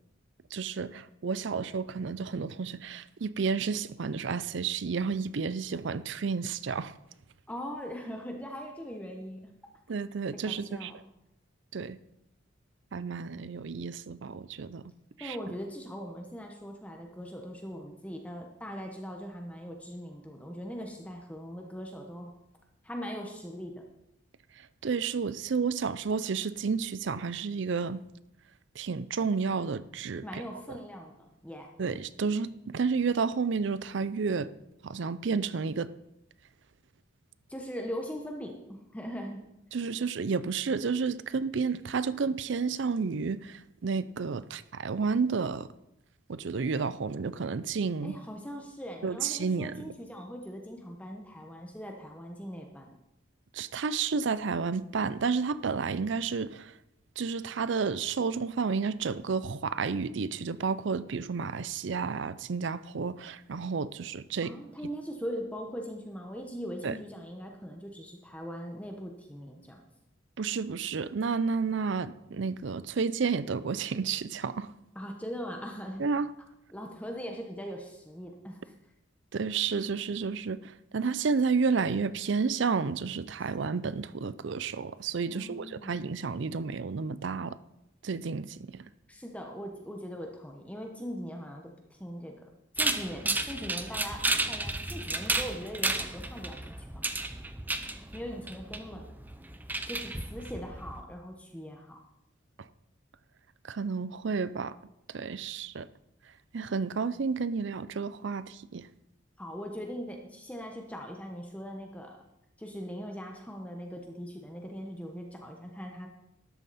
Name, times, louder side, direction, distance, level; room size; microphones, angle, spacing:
voice 1, 0.5-7.0 9.9-10.9 11.7-12.0 12.9-14.9 15.2-15.4 24.6-28.0 28.7-30.4 31.8-34.5 34.8-35.9 39.7-45.7 46.3-48.1 49.0-49.8 53.5-56.8 57.2-64.5 66.8-67.0 70.4-74.7 76.0-76.3 79.3-87.6 88.0-88.8 102.6-102.7 103.6-104.8 105.1-105.9 106.5-108.9, right 5 dB, 65° right, 0.5 m, -31 dB
voice 2, 7.5-9.5 10.4-11.0 15.2-22.3 22.8-23.9 30.2-31.7 37.5-39.5 48.0-53.0 64.4-69.8 74.9-76.0 76.7-78.7 85.3-86.0 89.1-92.5 92.7-97.1 97.3-97.4 98.1-99.1 99.9-102.0 109.4-112.2 112.6-116.1, equal, 5° left, 1.1 m, -40 dB
sound 1, 92.8-101.0, right 2 dB, 10° right, 0.5 m, -33 dB
13.0 x 11.0 x 4.2 m
head